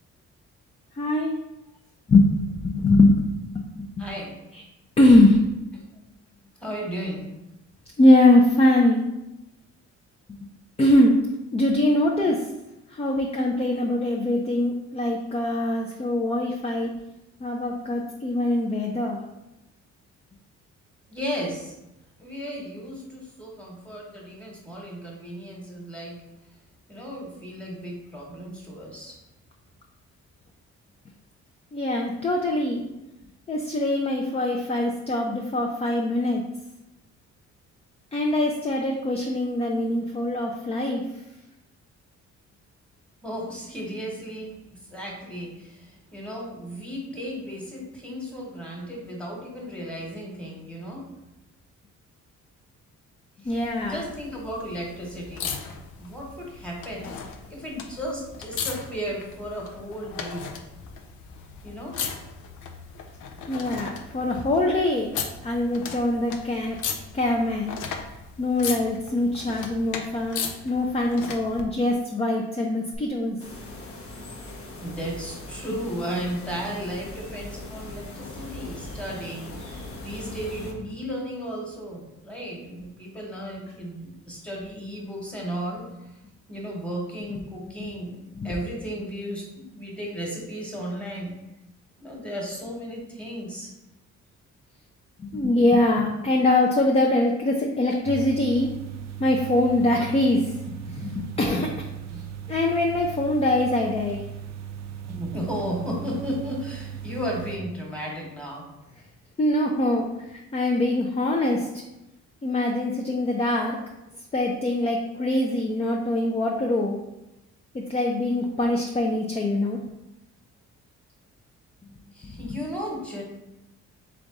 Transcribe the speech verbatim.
Hi. Hi, how are you doing? Yeah, fine. Did you notice how we complain about everything like uh, slow Wi Fi, power cuts, even in weather? Yes, we are used to so comfort that even small inconveniences like, you know, feel like big problems to us. Yeah, totally. Yesterday my Wi Fi stopped for five minutes and I started questioning the meaningful of life. Oh, seriously, exactly. You know, we take basic things for granted without even realizing things, you know. Yeah. Just think about electricity. What would happen if it just disappeared for a whole day, you know? Yeah, for a whole day, I would turn the ca- camera. No lights, no charging, no fan, no fans on, just vibes and mosquitoes. That's true. Our entire life depends on electricity. Studying. These days we do e-learning also, right? People learn study e-books and all. You know, working, cooking, everything. We use we take recipes online. You know, there are so many things. Yeah, and also without electric- electricity, my phone dies. And when my phone dies, I die. Oh, you are being dramatic now. No, I am being honest. Imagine sitting in the dark, sweating like crazy, not knowing what to do. It's like being punished by nature, you know. You know,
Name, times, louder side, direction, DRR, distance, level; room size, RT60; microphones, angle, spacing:
voice 1, 1.0-1.4 2.1-3.2 3.5-3.9 5.0-5.4 8.0-9.0 10.8-11.1 11.5-12.4 12.9-16.9 17.4-19.2 31.7-32.9 33.5-36.4 38.1-41.0 53.4-54.0 63.5-65.1 65.4-66.8 67.1-67.7 68.4-73.4 87.8-87.9 88.4-88.5 95.2-98.7 99.2-101.7 102.5-104.2 109.4-111.7 112.4-113.8 114.3-117.0 117.7-119.8 122.3-122.6, left 1 dB, 20° left, 0 dB, 0.5 m, -22 dB
voice 2, 4.0-4.3 5.7-5.8 6.6-7.2 21.1-21.8 22.2-26.1 26.9-29.2 43.2-51.1 53.4-55.5 56.0-57.1 57.5-60.5 61.6-61.9 74.8-85.9 86.5-91.3 92.0-93.7 102.1-102.2 105.1-108.7 122.1-123.2, equal, 5° left, -2 dB, 1.4 m, -34 dB
sound 1, 53.5-71.6 72.9-73.0, left 6 dB, 75° left, 0.6 m, -37 dB
sound 2, 73.4-80.7, left 2 dB, 45° left, 0.9 m, -40 dB
sound 3, 98.1-107.6, right 8 dB, 60° right, 0.5 m, -38 dB
3.6 x 3.3 x 3.8 m, 0.94 s
cardioid pair, 90°, 30 cm